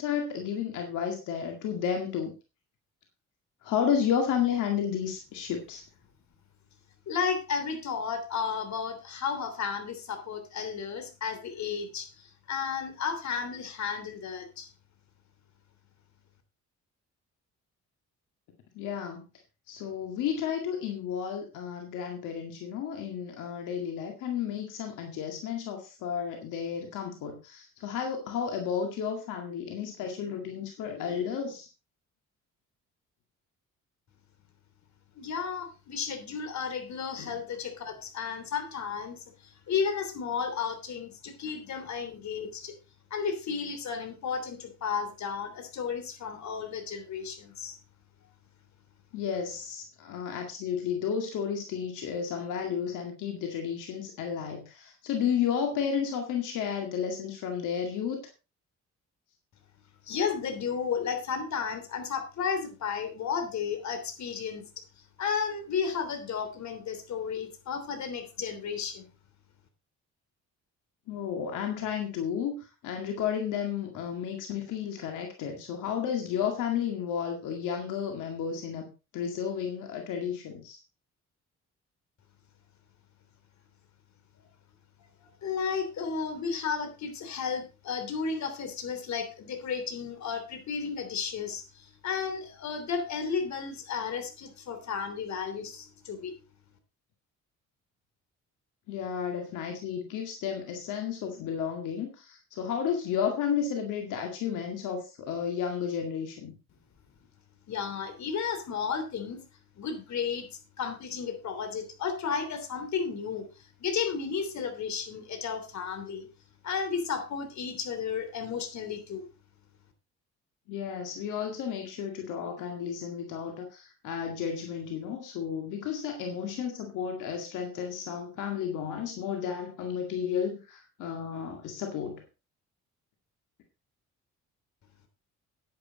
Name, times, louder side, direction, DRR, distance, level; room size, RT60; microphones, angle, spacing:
voice 1, 0.0-2.3 3.6-5.8 18.8-19.2 19.7-31.7 37.2-37.4 49.1-58.2 71.1-78.9 79.1-80.8 98.9-106.5 120.7-132.2, left 8 dB, 90° left, 3 dB, 2.1 m, -32 dB
voice 2, 7.1-14.7 35.1-42.7 43.1-47.8 60.0-64.6 65.2-69.1 85.4-96.4 107.7-109.4 109.7-110.5 110.8-113.5 113.8-116.3 116.6-119.3, left 6 dB, 65° left, 8 dB, 3.2 m, -33 dB
9.9 x 9.8 x 4.1 m, 0.29 s
cardioid pair, 90°, 30 cm